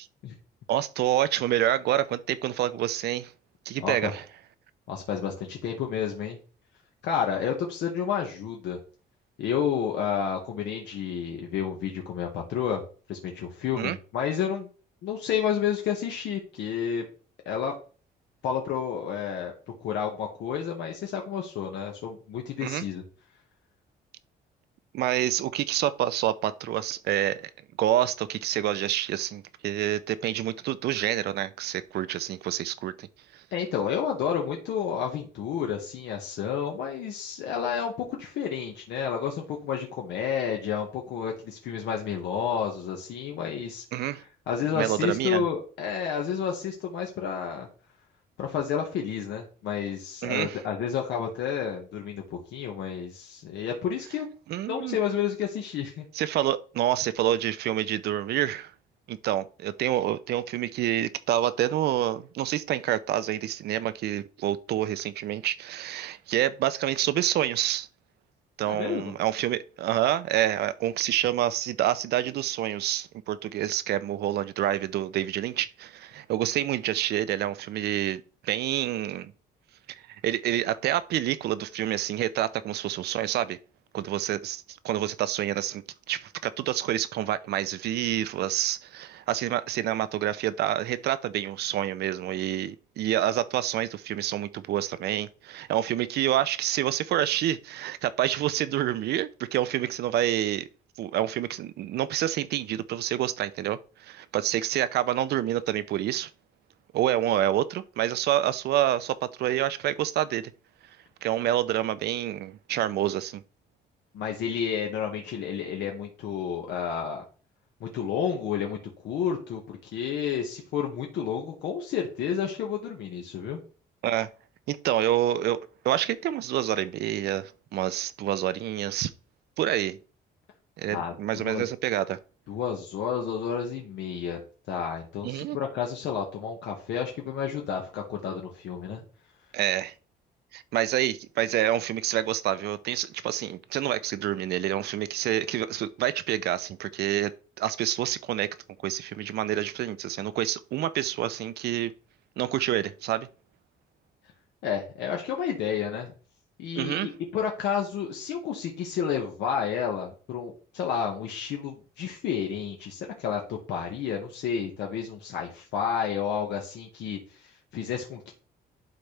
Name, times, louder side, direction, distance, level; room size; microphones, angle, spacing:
voice 1, 0.7-3.3 3.7-4.2 13.8-14.0 22.6-22.8 24.9-27.5 27.8-33.1 33.3-33.4 43.9-44.2 44.7-45.4 50.2-50.6 54.5-55.0 56.1-58.7 59.1-67.9 68.6-79.3 79.9-83.6 83.9-85.8 86.1-100.7 101.0-106.3 106.9-110.5 111.2-113.4 124.0-124.3 124.7-129.1 129.6-130.0 130.8-132.2 135.2-135.6 139.5-139.9 140.5-148.5 148.8-151.9 152.4-153.3 156.8-157.1, right 12 dB, 70° right, 0.6 m, -27 dB
voice 2, 3.8-4.1 4.9-6.4 7.0-8.8 9.4-12.8 13.1-14.7 15.0-17.0 17.4-17.7 18.4-19.5 19.8-23.0 33.5-44.1 44.5-47.7 48.4-54.3 54.7-56.0 68.7-69.1 114.1-117.2 117.8-118.8 119.0-123.6 130.9-131.7 132.5-134.4 134.7-139.0 154.6-156.1 156.6-168.3, left 8 dB, 90° left, 1.5 m, -30 dB
11.5 x 4.1 x 3.4 m
cardioid pair, 155°, 18 cm